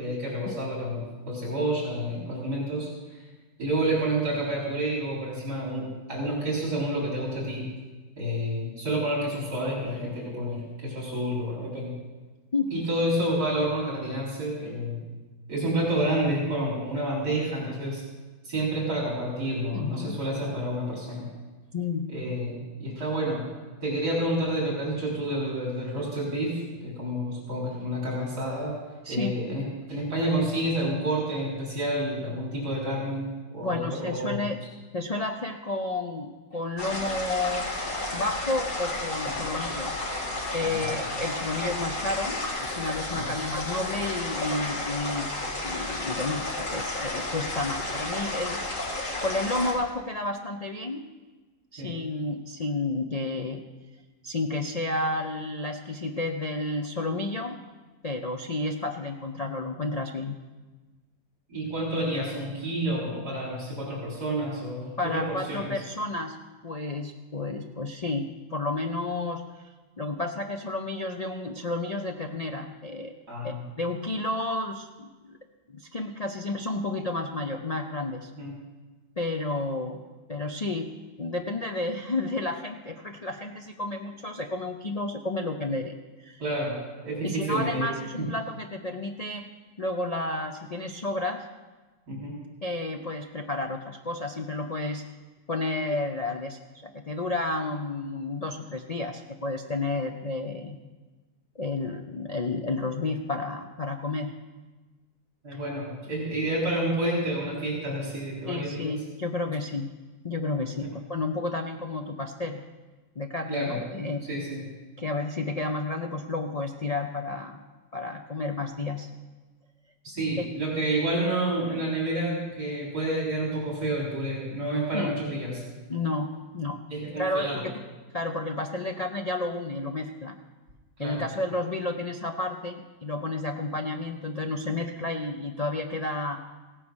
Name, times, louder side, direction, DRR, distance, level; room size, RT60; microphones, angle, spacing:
voice 1, 0.0-3.2 3.6-7.7 8.2-12.0 12.7-15.0 15.5-18.0 18.4-21.3 22.1-23.5 23.8-28.8 29.1-29.6 29.9-34.4 39.4-39.5 40.6-40.9 43.1-43.2 51.8-51.9 61.5-65.7 73.3-73.6 78.4-78.6 86.4-86.8 87.0-87.9 92.1-92.3 105.4-108.9 113.5-113.8 114.3-114.7 120.0-125.6 126.9-127.7 131.0-131.2, right 1 dB, 70° right, -5 dB, 4.4 m, -29 dB
voice 2, 12.5-12.9 19.7-20.1 21.7-22.1 29.0-29.3 33.6-34.6 34.9-37.7 38.1-40.0 40.5-45.3 45.6-48.6 48.9-51.0 51.7-53.7 54.2-57.6 58.0-60.4 65.0-66.4 66.6-73.1 73.4-75.4 75.7-78.3 79.2-80.0 80.3-80.9 81.2-86.4 87.2-89.4 89.8-91.4 92.6-95.0 95.5-100.8 101.6-104.4 105.5-105.6 108.5-109.9 110.2-112.6 113.2-114.2 115.0-117.6 117.9-119.1 120.4-120.5 124.9-125.1 125.9-126.8 127.2-127.7 128.1-130.4 131.0-136.4, left 2 dB, 75° left, 4 dB, 0.3 m, -31 dB
sound 1, 36.8-49.7, left 2 dB, 50° left, 2.6 m, -32 dB
16.5 x 9.1 x 6.3 m, 1.3 s
omnidirectional pair, 1.7 m